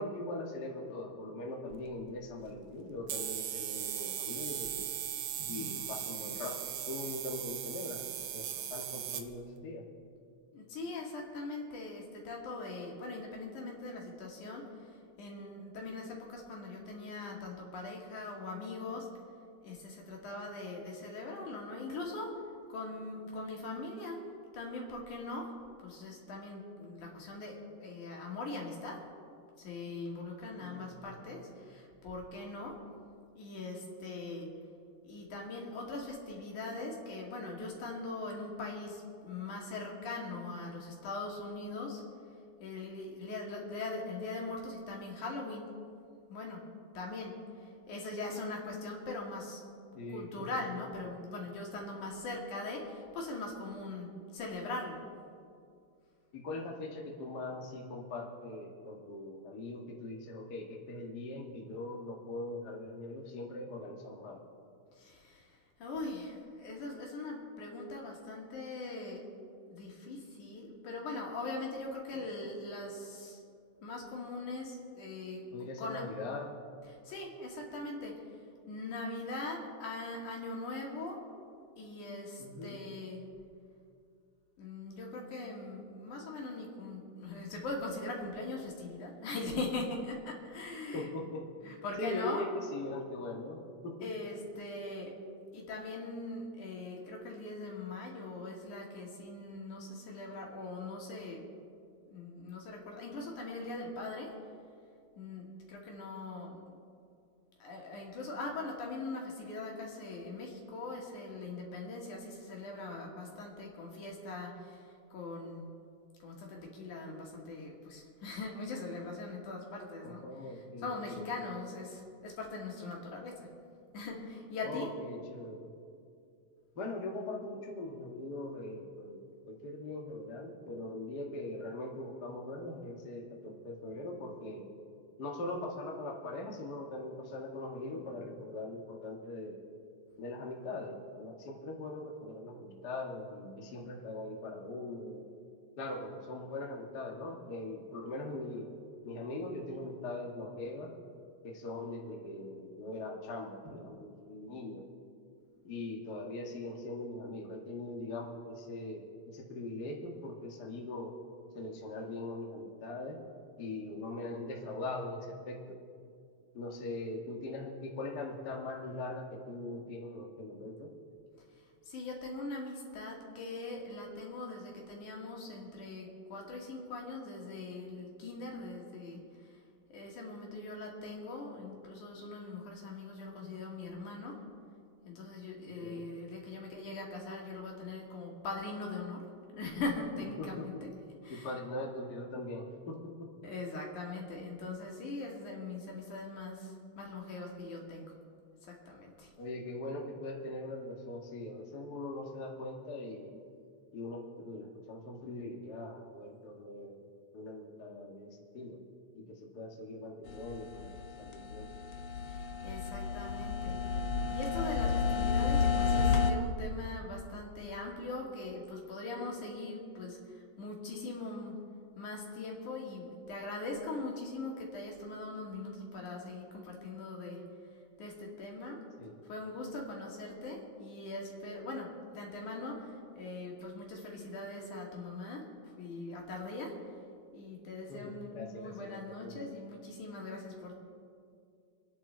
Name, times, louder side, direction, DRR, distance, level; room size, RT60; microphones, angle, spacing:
voice 1, 0.0-4.8 5.4-8.0 8.3-9.8 30.6-31.2 49.9-50.5 56.3-64.4 72.1-72.2 75.5-76.6 82.4-82.8 90.9-91.5 92.0-94.1 120.0-121.5 124.6-125.7 126.8-134.6 135.2-139.6 140.2-145.2 145.8-148.7 149.0-150.9 151.4-154.8 155.6-161.1 161.6-163.2 163.6-165.8 166.5-170.9 185.8-186.1 190.4-190.8 191.3-193.3 199.4-203.4 203.9-206.9 207.3-208.8 209.1-210.9 211.2-211.7 229.0-229.1 237.9-239.4, left 2 dB, 40° left, 1 dB, 1.7 m, -41 dB
sound 1, 1.7-1.9 2.2-2.5 3.1-9.3, right 10 dB, 75° right, 2.2 m, -38 dB
voice 2, 10.5-14.9 15.2-19.1 19.6-22.3 22.7-24.2 24.5-25.5 25.8-29.1 29.6-32.8 33.4-34.5 35.0-42.0 42.6-45.7 46.3-46.6 46.9-49.6 50.1-55.0 65.0-69.2 69.7-73.4 73.8-76.1 76.8-78.1 78.7-81.2 81.8-83.3 84.6-91.3 91.6-92.5 94.0-95.1 95.5-101.4 102.1-104.3 105.2-106.6 107.6-115.7 116.2-123.5 123.9-124.9 171.9-179.6 179.9-184.4 185.1-190.9 191.2-191.6 193.4-198.1 198.6-199.3 212.3-213.9 214.2-221.6 222.0-227.4 228.0-228.8 229.3-236.8 237.3-240.8, left 3 dB, 80° left, -1 dB, 3.7 m, -41 dB
sound 2, 210.3-216.3, left 5 dB, 60° left, 1.5 m, -31 dB
26.0 x 10.5 x 4.3 m, 2.3 s
omnidirectional pair, 3.5 m